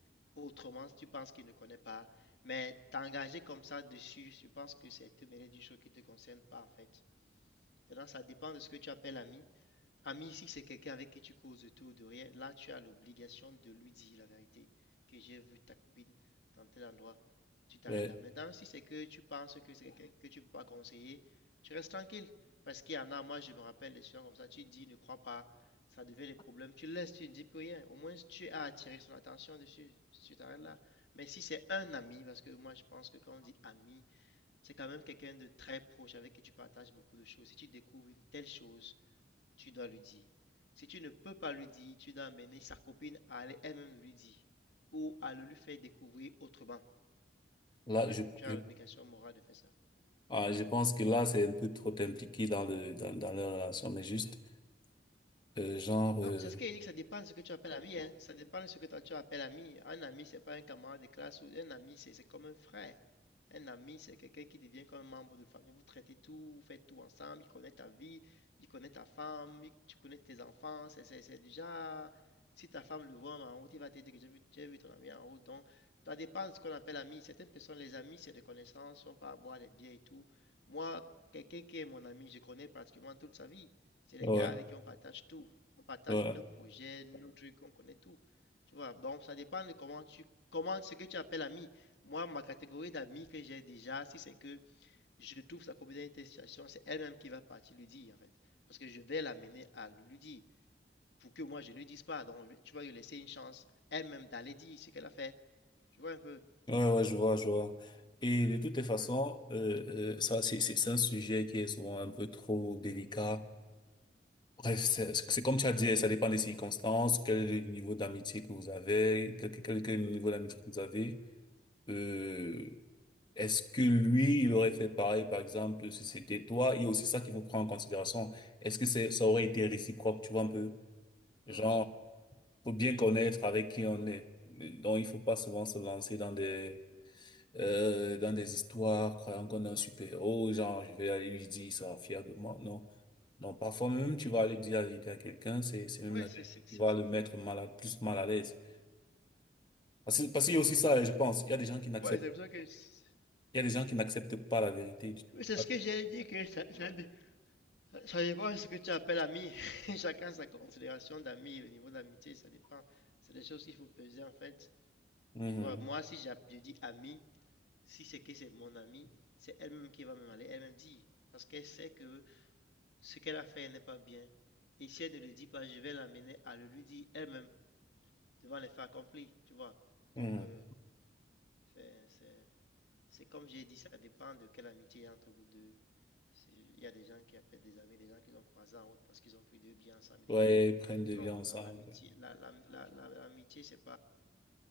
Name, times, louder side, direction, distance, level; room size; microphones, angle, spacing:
voice 1, 0.4-6.9 7.9-9.4 10.0-14.7 15.1-15.6 16.0-16.1 16.6-17.2 17.7-21.2 21.6-22.3 22.7-25.4 25.9-34.3 34.6-36.3 36.6-38.9 39.6-40.2 40.8-44.4 44.9-46.8 48.0-49.7 56.2-63.0 63.5-68.4 68.7-69.7 70.0-72.1 72.6-80.2 80.7-81.1 81.3-83.7 84.1-85.5 85.9-88.2 88.7-90.3 90.5-98.3 98.7-100.4 101.2-103.6 103.9-105.3 106.0-106.4 108.9-109.1 131.5-131.8 133.9-134.2 146.1-146.8 152.0-153.1 155.3-157.3 157.9-164.7 165.6-167.2 167.9-169.1 169.4-171.0 171.3-172.5 173.0-174.3 174.8-177.5 178.4-179.7 180.2-180.7 181.7-182.4 183.1-185.7 186.3-190.3 191.1-194.0, left 3 dB, 80° left, 1.5 m, -46 dB
voice 2, 47.9-48.6 50.3-54.3 55.6-56.6 84.2-84.6 86.1-86.4 106.7-108.0 108.2-113.5 114.6-121.2 121.9-122.8 123.4-130.8 131.5-131.8 132.6-136.8 137.2-142.9 143.4-146.3 146.7-148.5 150.1-152.1 153.5-155.2 165.3-165.8 180.2-180.5 190.3-191.9, left 2 dB, 25° left, 1.5 m, -34 dB
24.5 x 22.5 x 9.6 m
head